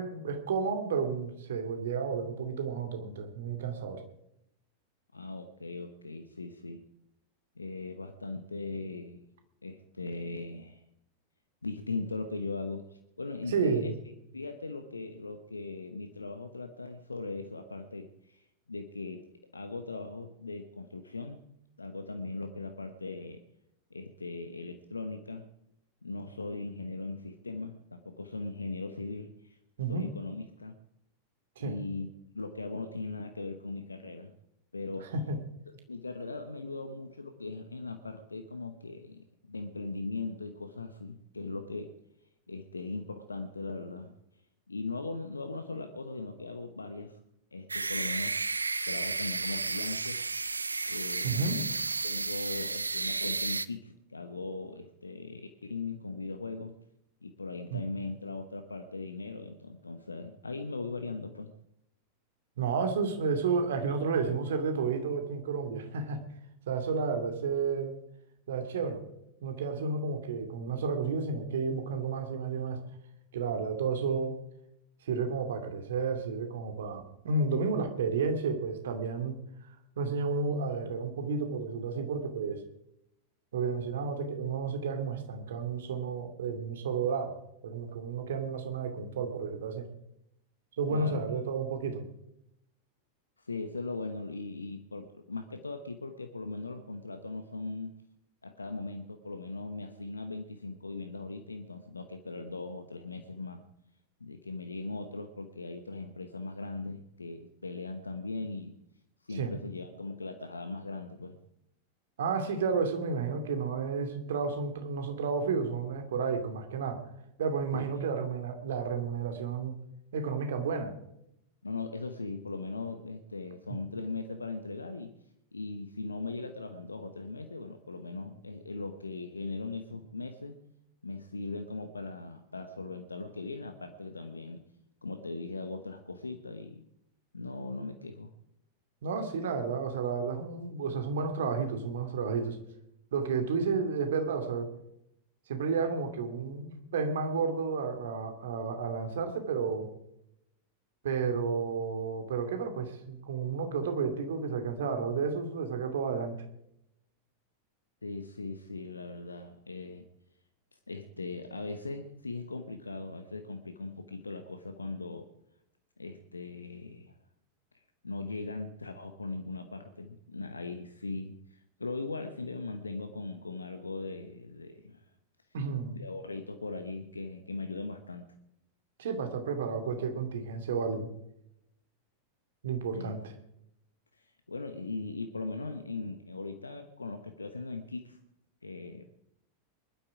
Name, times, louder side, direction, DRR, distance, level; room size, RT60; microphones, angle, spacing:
voice 1, 0.0-4.0 13.5-13.9 29.8-30.1 31.6-31.8 35.1-35.4 51.2-51.6 57.7-57.8 62.6-66.2 66.7-67.9 68.5-69.0 69.4-72.8 73.3-74.3 75.1-79.3 80.0-82.6 83.5-87.3 87.6-89.9 90.8-92.0 109.3-109.5 112.2-117.0 117.4-119.7 120.1-120.9 139.0-142.6 143.1-144.7 145.5-149.9 151.0-156.3 175.5-175.9 179.0-181.1 182.6-183.2, right 5 dB, 60° right, 6 dB, 2.5 m, -31 dB
voice 2, 5.1-6.8 7.6-9.3 9.6-10.8 11.6-14.0 14.3-19.2 19.5-21.4 21.8-23.4 23.9-25.5 26.0-29.6 29.9-30.7 31.6-34.3 34.7-35.1 35.9-41.9 42.5-44.2 44.7-47.2 47.5-48.6 48.9-50.2 50.9-51.7 52.0-56.8 57.2-61.5 90.9-91.2 93.4-97.9 98.4-103.6 104.2-108.8 109.2-111.4 117.7-118.0 121.6-125.2 125.5-130.6 131.0-134.6 135.0-136.8 137.3-138.3 158.0-160.1 160.9-165.3 166.0-167.1 168.0-175.0 175.9-178.3 182.9-183.1 184.5-188.2 188.6-189.0, left 3 dB, 80° left, 7 dB, 1.1 m, -39 dB
sound 1, 47.7-53.7, right 3 dB, 80° right, 0.5 m, -32 dB
21.5 x 12.0 x 4.9 m, 0.80 s
figure-of-eight pair, 90°, 0 cm